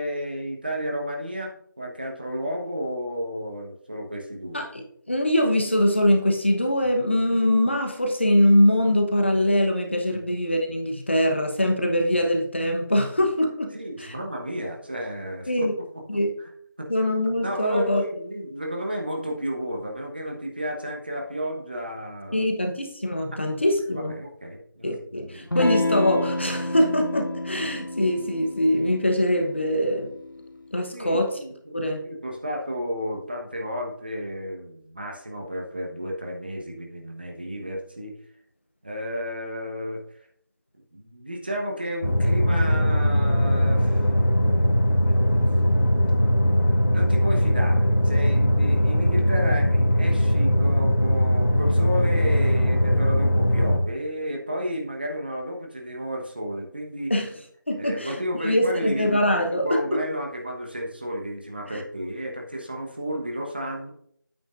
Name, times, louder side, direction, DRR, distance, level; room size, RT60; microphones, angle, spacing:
voice 1, 0.0-4.6 6.8-6.9 10.1-10.2 12.0-12.2 13.7-15.5 16.4-16.5 16.8-16.9 17.4-22.4 23.9-25.6 30.9-38.1 38.8-40.0 40.9-44.1 45.1-45.4 46.8-57.1 57.8-63.9, equal, 30° right, 1 dB, 1.1 m, -32 dB
voice 2, 4.5-13.7 14.0-14.1 15.5-15.7 16.1-16.3 16.9-18.0 22.3-24.1 24.8-30.1 30.7-31.3 31.7-32.0 57.1-57.3 57.7-60.0 61.7-61.8, left 1 dB, 35° left, 3 dB, 1.0 m, -23 dB
Electric guitar / Strum, 25.5-30.6, left 2 dB, 80° left, 1.1 m, -30 dB
sound 1, 42.0-53.8, equal, 50° left, 2.0 m, -20 dB
8.9 x 8.8 x 2.5 m, 0.66 s
figure-of-eight pair, 175°, 11 cm